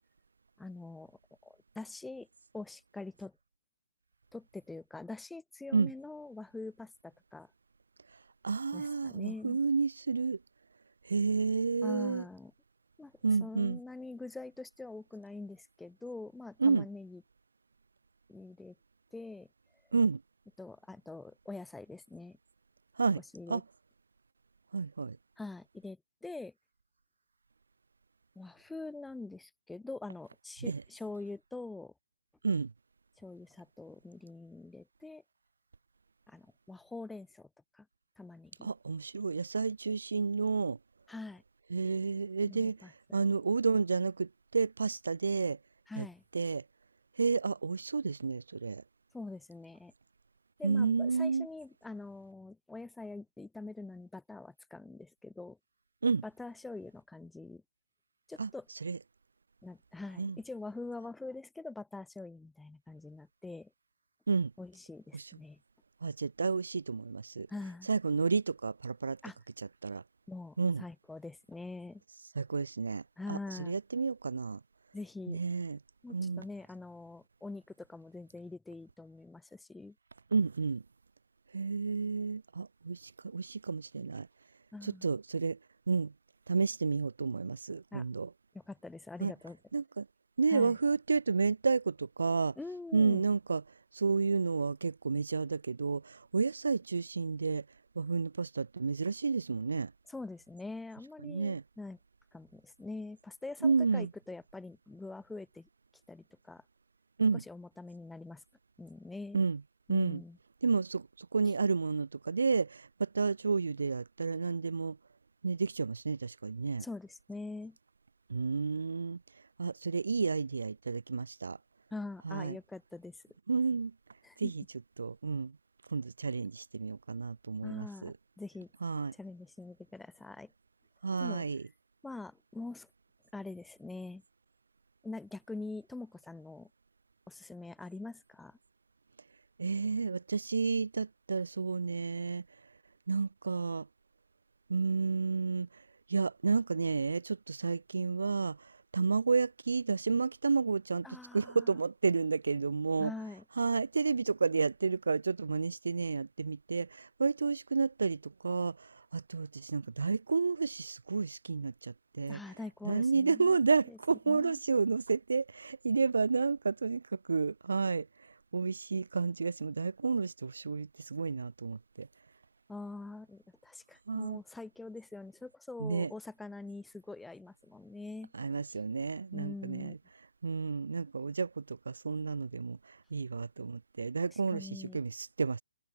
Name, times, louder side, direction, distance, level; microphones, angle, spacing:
voice 1, 0.6-2.3 2.5-3.3 4.3-7.5 8.7-9.6 11.8-12.5 13.0-13.1 13.4-17.2 18.3-18.7 19.1-19.5 20.6-22.4 23.3-23.6 25.4-26.5 28.4-31.9 33.2-35.2 36.3-37.5 37.8-37.9 38.2-38.7 41.1-41.4 42.5-43.2 45.9-46.2 49.1-49.9 50.6-55.6 56.2-57.6 58.3-58.7 59.6-63.7 64.6-65.6 67.5-67.9 69.2-69.4 70.3-72.0 73.2-73.8 74.9-75.4 76.0-79.9 84.7-85.1 87.9-88.0 88.5-89.6 90.5-90.8 92.6-93.2 100.1-102.0 102.3-105.7 106.1-106.6 107.3-108.4 108.8-109.4 109.9-110.4 116.8-117.8 121.9-123.2 124.2-124.5 127.6-128.7 129.1-130.5 131.2-131.4 132.0-132.9 133.3-134.2 135.0-136.7 137.3-138.6 151.0-151.8 153.0-153.4 162.3-163.6 163.9-164.0 164.3-164.6 172.7-178.3 179.3-179.9 184.3-185.0, left 3 dB, 5° left, 0.9 m, -44 dB
voice 2, 8.4-10.4 11.0-12.2 13.2-13.8 16.6-16.9 19.9-20.2 23.0-23.2 23.5-23.6 24.7-25.2 30.6-30.8 32.4-32.7 38.6-40.8 41.7-45.6 46.0-46.1 46.3-46.6 47.2-48.8 50.6-51.5 56.0-56.2 58.4-58.5 58.8-59.0 60.2-60.4 64.3-64.5 65.1-65.3 66.0-67.5 67.9-69.2 69.6-70.0 70.6-70.8 72.4-73.0 73.3-74.6 75.3-75.8 76.1-76.4 80.3-80.8 81.5-84.3 84.8-85.6 85.9-86.1 86.5-88.3 89.2-89.3 89.7-90.1 90.4-92.6 92.9-93.6 93.9-97.6 98.0-99.9 101.2-101.6 103.6-104.1 107.2-107.4 109.3-109.6 109.9-110.2 110.6-115.0 115.4-116.9 118.3-119.2 119.6-121.6 122.2-122.6 123.5-123.9 124.4-124.6 125.0-125.5 125.9-128.1 128.8-129.1 131.0-131.6 139.6-142.4 143.1-143.9 144.7-145.8 146.1-153.1 153.6-162.4 162.8-172.1 174.1-174.4 175.8-176.1 178.3-180.0 180.4-185.6, right 4 dB, 80° right, 0.3 m, -31 dB
hypercardioid pair, 140°, 0 cm